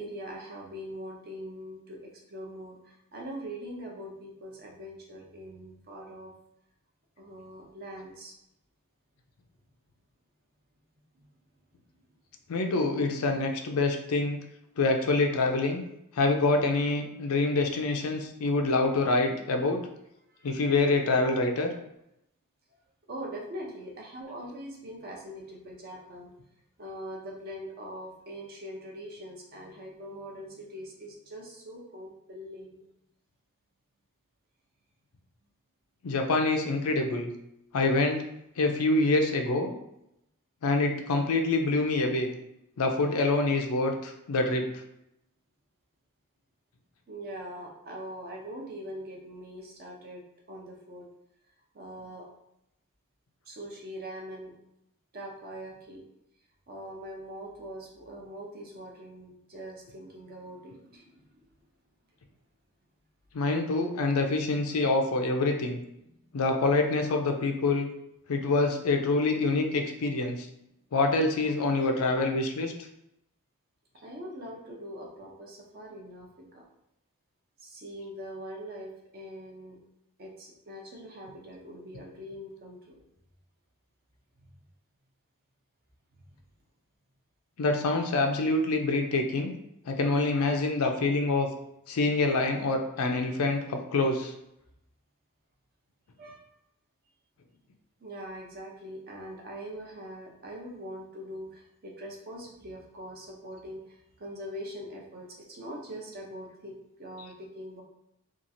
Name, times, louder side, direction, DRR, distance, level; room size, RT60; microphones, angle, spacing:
voice 1, 0.0-6.3 7.2-8.3 11.1-11.3 20.3-20.6 23.1-26.3 26.8-32.8 47.1-51.1 51.7-52.3 53.5-54.5 55.1-56.0 56.7-61.4 66.0-66.1 74.0-76.6 77.6-79.8 80.2-83.0 84.4-84.5 96.2-96.4 98.0-107.8, equal, 45° right, -1 dB, 0.6 m, -42 dB
voice 2, 12.5-14.4 14.8-15.8 16.1-19.8 20.4-21.7 36.0-37.3 37.7-38.2 38.6-39.7 40.6-42.3 42.8-44.7 63.3-65.8 66.3-67.9 68.3-70.5 70.9-72.7 87.6-89.5 89.9-91.5 91.9-94.3, left 3 dB, 70° left, 4 dB, 0.4 m, -26 dB
2.9 x 2.4 x 2.6 m, 0.81 s
head